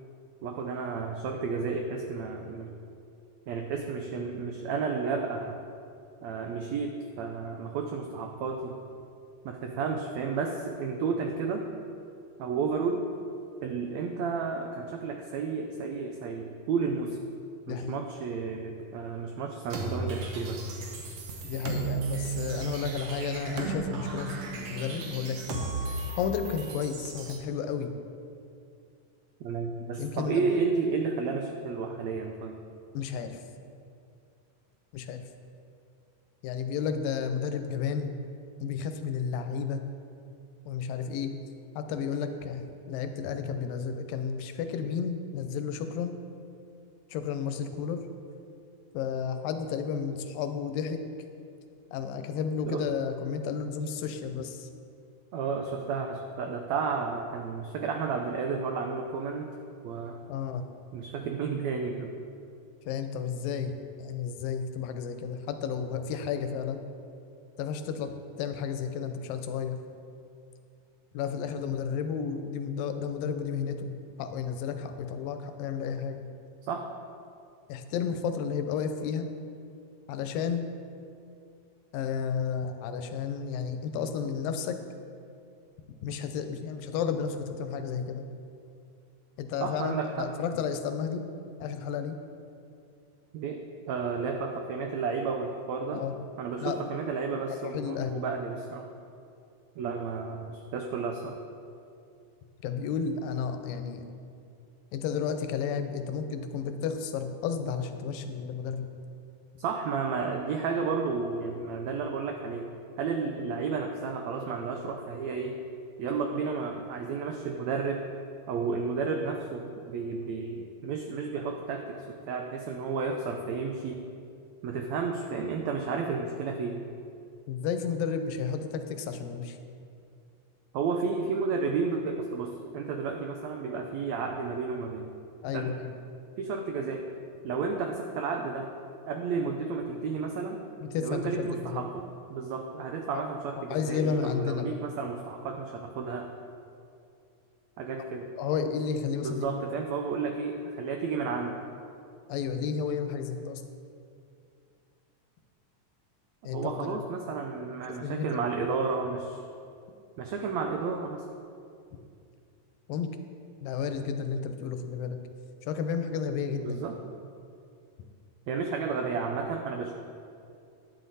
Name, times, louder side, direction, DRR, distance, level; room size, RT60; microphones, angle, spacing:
voice 1, 0.4-2.7 3.5-5.6 6.2-8.8 9.4-11.6 12.4-13.0 13.6-17.2 17.7-20.7 29.4-32.6 52.7-52.9 55.3-59.5 59.8-60.2 60.9-62.1 76.7-76.8 89.6-90.3 93.3-96.0 96.4-98.9 99.8-101.4 109.6-112.7 113.0-115.6 116.0-118.1 118.5-124.0 124.6-126.8 130.7-135.1 135.5-135.7 136.4-137.1 137.4-138.7 139.1-140.6 141.0-146.3 147.8-148.3 149.2-151.6 156.5-159.4 160.2-161.2 166.6-166.9 168.5-169.9, right 5 dB, 85° right, 4 dB, 1.5 m, -32 dB
voice 2, 17.7-18.0 21.4-25.6 26.2-27.9 30.0-30.5 32.9-33.4 34.9-35.2 36.4-38.2 38.6-39.8 40.7-41.3 41.8-46.2 47.1-48.0 48.9-51.0 51.9-54.7 60.3-60.7 62.9-66.8 67.6-69.8 71.1-76.3 77.7-79.3 80.1-80.7 81.9-84.8 86.0-88.3 89.4-91.3 91.6-92.2 95.9-96.2 96.6-96.8 97.5-98.2 102.6-104.1 104.9-108.9 127.5-129.6 135.4-135.9 140.8-141.8 143.1-143.3 143.7-144.8 148.4-149.5 152.3-153.6 156.4-157.0 157.9-158.4 162.9-163.1 163.6-165.2 165.6-166.9, left 6 dB, 90° left, 8 dB, 2.4 m, -32 dB
sound 1, 19.7-27.4, right 4 dB, 65° right, 1.6 m, -35 dB
11.5 x 9.5 x 4.1 m, 2.5 s
omnidirectional pair, 3.9 m